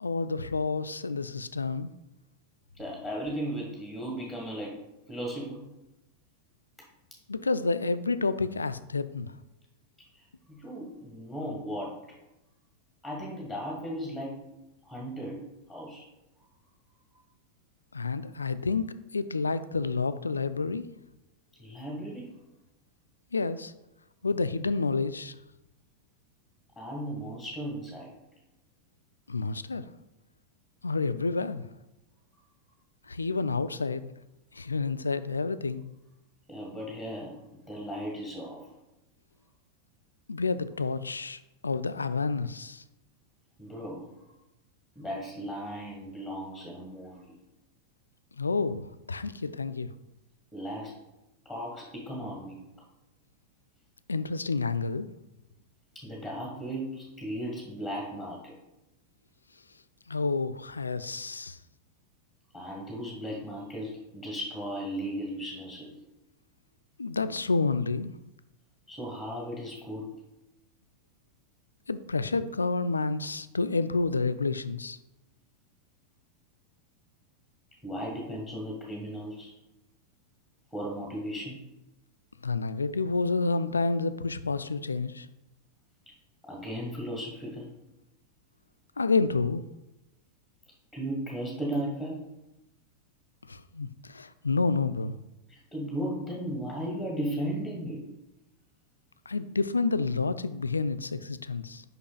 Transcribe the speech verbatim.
or the flaws in the system. So everything with you become a like philosophy. Because the every topic has depth. You know what? I think the dark web is like haunted house. And I think it like the locked library. Library Yes, with the hidden knowledge. and the monster inside. Master, are everywhere. Even outside, even inside everything. Yeah, but here the light is off. We are the torch of the awareness. Bro, that line belongs in a movie. Oh, thank you, thank you. Let's talk economic. Interesting angle. The dark web creates black market, Oh, yes. and those black markets destroy legal businesses. That's true only. So how it is good? It pressure governments to improve the regulations. Why depends on the criminals for motivation? The negative forces sometimes they push positive change. Again philosophical. Again, true. Do you trust the dark web? No, no, bro. So bro, then why you are defending it? I defend the logic behind its existence.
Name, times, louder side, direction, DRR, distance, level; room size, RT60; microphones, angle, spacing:
voice 1, 0.0-1.9 7.3-9.3 17.9-20.8 23.3-23.7 24.2-25.3 29.3-29.9 30.8-31.6 33.1-34.0 34.5-35.8 40.3-42.8 48.4-49.9 54.1-55.1 60.1-61.6 67.0-68.1 71.9-75.0 82.4-85.3 89.0-89.6 93.5-95.1 99.3-101.8, left 4 dB, 75° left, 13 dB, 0.3 m, -29 dB
voice 2, 2.8-4.7 5.1-5.6 10.5-12.0 13.0-14.3 14.8-15.4 15.7-16.1 21.6-22.3 26.7-28.1 36.5-38.6 43.6-44.0 44.9-47.4 50.5-50.9 51.5-52.6 55.9-58.5 62.5-65.9 68.9-70.1 77.8-79.6 80.7-81.6 86.5-87.7 90.9-92.2 95.5-98.0, equal, ahead, -2 dB, 1.7 m, -36 dB
6.0 x 5.4 x 4.0 m, 0.94 s
figure-of-eight pair, 90°, 0 cm